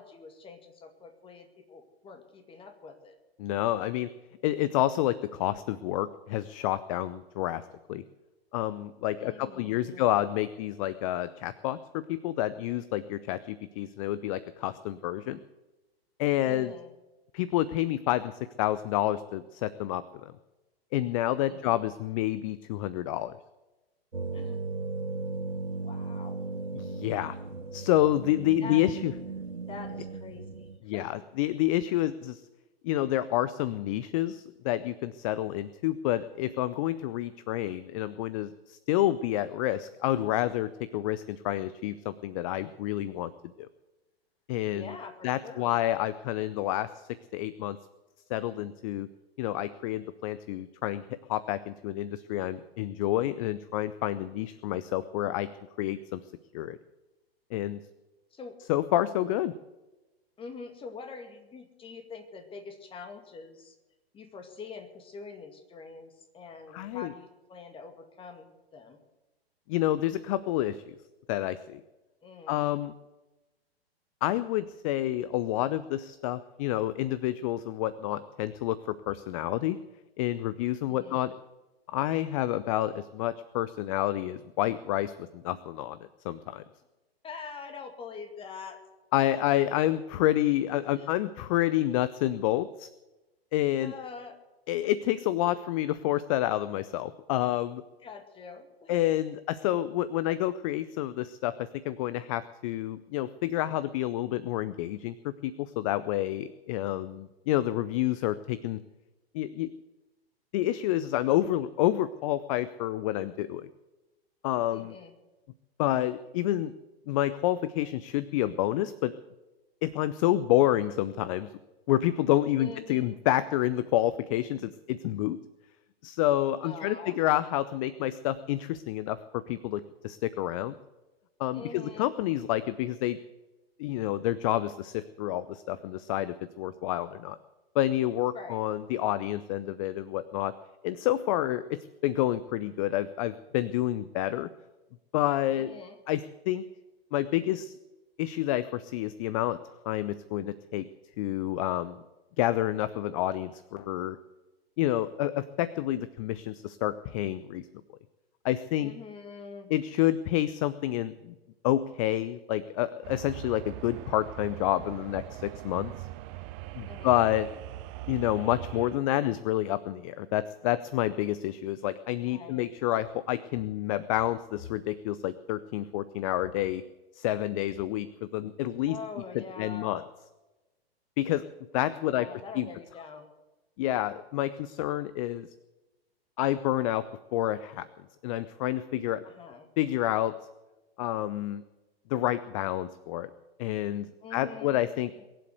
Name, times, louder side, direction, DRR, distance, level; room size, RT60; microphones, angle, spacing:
voice 1, 0.0-3.1 9.2-10.1 16.4-16.9 21.4-21.9 24.3-24.6 25.8-26.4 28.6-28.8 29.7-31.1 44.6-45.8 58.3-58.6 60.4-63.8 64.1-69.0 72.2-72.6 80.9-81.2 87.2-88.8 89.3-89.4 90.9-91.1 91.6-91.9 93.8-94.4 94.8-94.9 98.0-98.9 99.3-99.4 114.7-115.1 122.6-123.0 126.6-127.2 131.5-132.5 138.3-138.6 145.6-146.0 158.8-159.7 166.8-167.2 172.1-172.8 178.9-180.1 182.0-183.3 189.2-189.7 194.2-194.9 195.2-195.3, left 5 dB, 15° left, 6 dB, 2.1 m, -45 dB
voice 2, 3.4-4.1 4.4-7.6 7.9-8.0 8.5-15.4 16.2-16.7 17.3-18.3 18.6-20.3 20.9-23.4 26.7-27.4 27.7-29.1 30.8-32.4 32.8-43.3 43.6-43.7 44.5-44.9 45.2-47.8 48.3-49.1 49.4-55.5 55.8-56.2 56.5-56.8 57.5-57.8 58.7-59.5 66.7-67.1 69.7-70.9 71.3-71.8 72.5-72.9 74.2-79.8 80.2-81.3 81.9-86.0 86.2-86.6 89.1-92.9 93.5-93.9 94.7-97.8 98.9-108.8 109.3-109.7 110.5-113.7 114.4-114.9 115.8-116.7 117.1-119.1 119.8-121.5 121.9-125.4 126.0-130.7 131.4-133.2 133.8-137.4 137.7-140.5 140.8-144.5 145.1-145.7 146.1-146.6 147.1-147.7 148.2-149.6 149.9-150.9 151.2-152.0 152.4-154.2 154.8-157.7 158.4-158.9 159.7-161.3 161.6-165.9 166.8-167.5 168.1-176.8 177.1-179.0 179.3-180.0 181.2-181.5 181.7-182.3 182.6-182.7 183.8-185.5 186.4-187.0 187.3-187.9 188.2-189.2 189.8-190.3 191.0-191.6 192.1-193.3 193.6-195.1, left 14 dB, 35° left, 16 dB, 0.5 m, -29 dB
sound 1, 24.1-30.8, right 3 dB, 85° right, 1.5 m, -36 dB
sound 2, 163.0-169.0, right 17 dB, 25° right, 0.4 m, -41 dB
21.5 x 7.8 x 8.1 m, 1.1 s
figure-of-eight pair, 110°, 31 cm